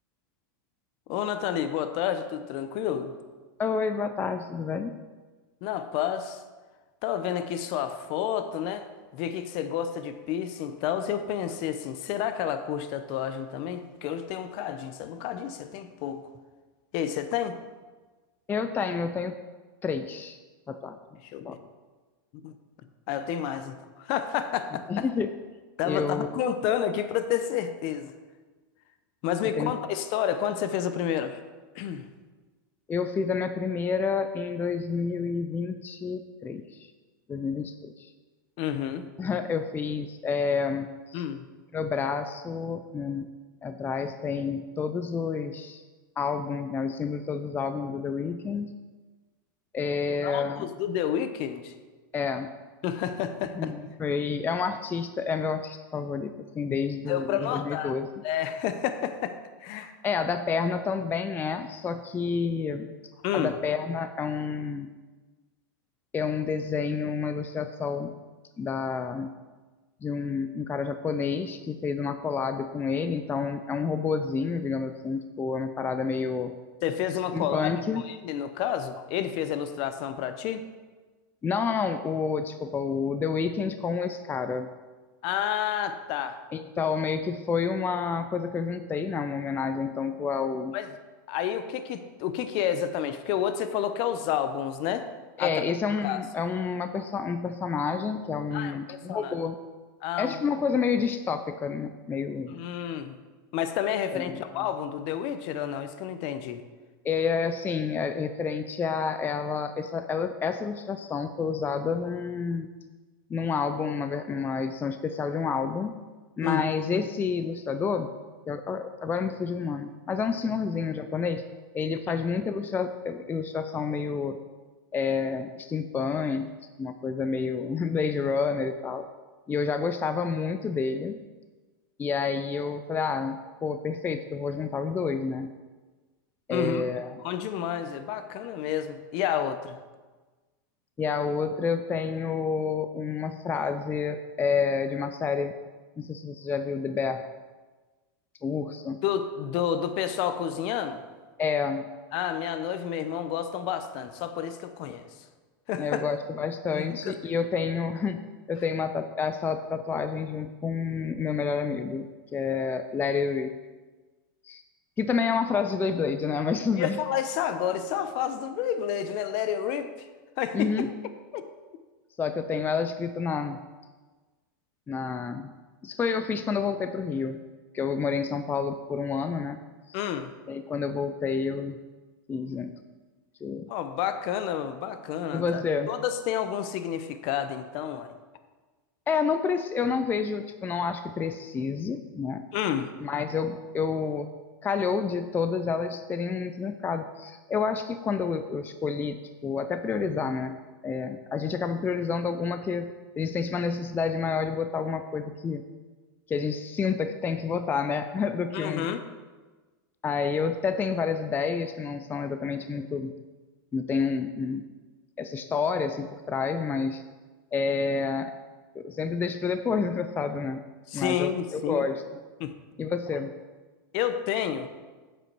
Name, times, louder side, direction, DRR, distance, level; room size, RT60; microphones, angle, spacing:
voice 1, 1.1-3.1 5.6-6.4 7.0-8.9 9.1-16.3 16.9-17.6 21.2-21.6 22.4-22.5 23.1-25.0 25.8-28.1 29.2-31.4 31.7-32.1 38.6-39.1 41.1-41.5 50.2-51.7 52.8-53.7 57.1-57.9 58.2-60.0 63.2-63.6 76.8-77.7 78.1-80.7 85.2-86.4 90.7-90.9 91.3-95.1 95.4-95.6 96.0-96.2 98.5-99.3 100.0-100.4 102.5-103.2 103.5-106.6 116.4-116.7 120.6-120.8 122.1-122.2 136.5-139.8 149.0-151.0 152.1-155.0 155.7-156.0 156.7-157.1 166.7-170.1 170.4-170.9 171.3-171.6 179.9-180.3 183.7-188.1 192.5-192.9 208.5-209.0 220.9-221.9 222.4-222.5 223.9-224.7, left 10 dB, 50° left, 9 dB, 0.8 m, -30 dB
voice 2, 3.6-5.0 18.5-19.4 19.8-20.4 20.7-21.0 21.4-21.6 24.9-25.3 25.8-26.4 29.6-29.7 32.9-36.6 37.3-38.1 39.2-41.2 41.7-43.3 43.6-45.8 46.2-48.7 49.7-50.7 52.1-52.5 53.6-58.1 60.0-62.9 63.3-64.9 66.1-68.1 68.6-69.3 70.0-76.6 77.3-78.0 81.4-84.7 86.5-90.7 95.4-99.6 100.2-102.6 104.1-104.4 107.0-112.7 113.3-116.0 116.4-118.1 118.5-121.4 121.7-124.4 124.9-126.5 126.8-129.0 129.5-131.2 132.0-135.5 136.5-137.1 141.0-145.5 146.0-147.2 148.4-149.0 151.4-151.9 155.8-158.2 158.5-163.5 164.4-164.6 165.0-167.0 170.5-170.9 172.2-173.6 174.9-175.5 175.8-177.4 177.7-179.6 179.9-180.0 180.5-181.8 182.3-182.7 183.4-183.7 185.3-185.9 189.1-192.4 193.0-194.3 194.6-200.5 200.8-202.9 203.2-205.6 206.3-208.9 210.0-213.1 213.7-214.6 215.2-217.0 217.5-218.3 218.7-220.6 220.9-222.0 222.8-223.3, left 5 dB, 15° left, 9 dB, 0.5 m, -29 dB
7.8 x 7.7 x 4.7 m, 1.3 s
hypercardioid pair, 125°, 12 cm